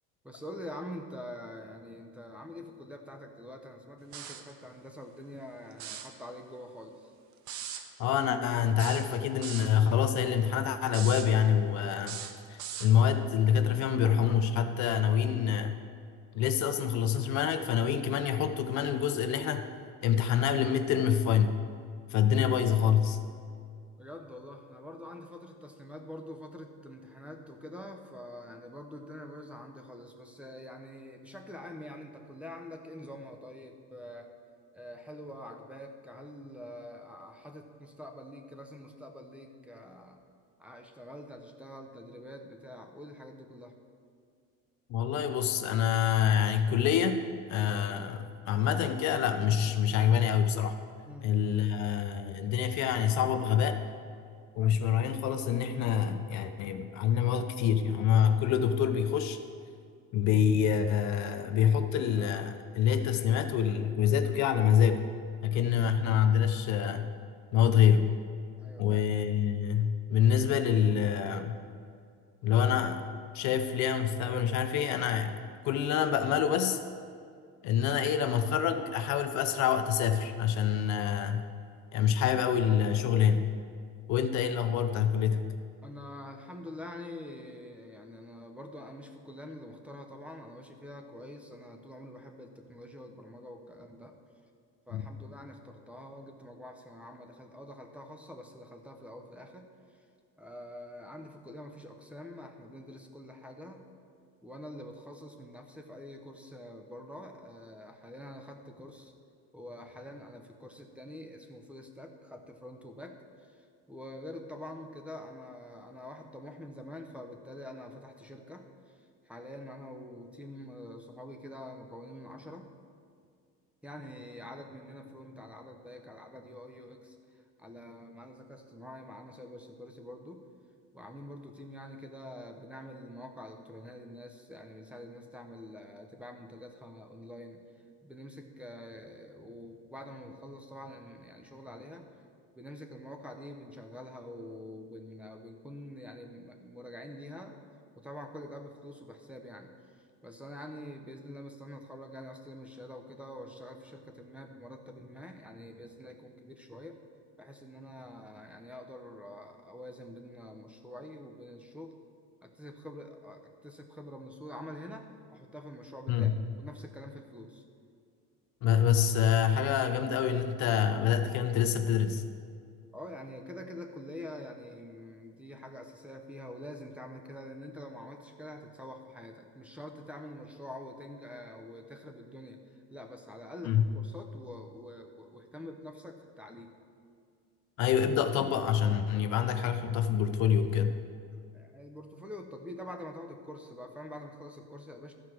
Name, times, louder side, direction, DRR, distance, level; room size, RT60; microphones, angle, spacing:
voice 1, 0.2-7.1 24.0-34.3 34.7-40.2 40.6-43.7 51.1-51.3 65.5-65.9 68.6-69.0 85.8-94.1 94.9-100.1 100.4-103.9 104.4-109.1 109.5-122.7 123.8-130.5 130.9-137.6 138.0-142.1 142.6-147.6 148.0-157.0 157.4-162.0 162.4-167.6 172.9-186.7 191.5-195.1, left 1 dB, 5° right, 4 dB, 0.7 m, -46 dB
sound 1, 4.1-4.5 5.7-6.1 7.5-7.8 8.8-9.7 10.9-11.3 12.0-12.9, right 9 dB, 60° right, 0.9 m, -40 dB
voice 2, 8.0-12.2 12.5-15.8 16.3-19.7 20.0-21.6 22.1-23.2 44.9-47.2 47.5-50.8 51.2-53.8 54.5-59.4 60.1-65.1 65.4-67.1 67.5-68.1 68.8-71.6 72.4-73.0 73.3-75.4 75.6-76.8 77.6-81.4 81.9-83.4 84.1-85.4 94.9-95.1 166.1-166.3 168.6-172.2 183.6-183.8 187.8-191.0, left 8 dB, 60° left, 9 dB, 0.7 m, -26 dB
13.0 x 4.7 x 6.0 m, 2.2 s
cardioid pair, 130°, 32 cm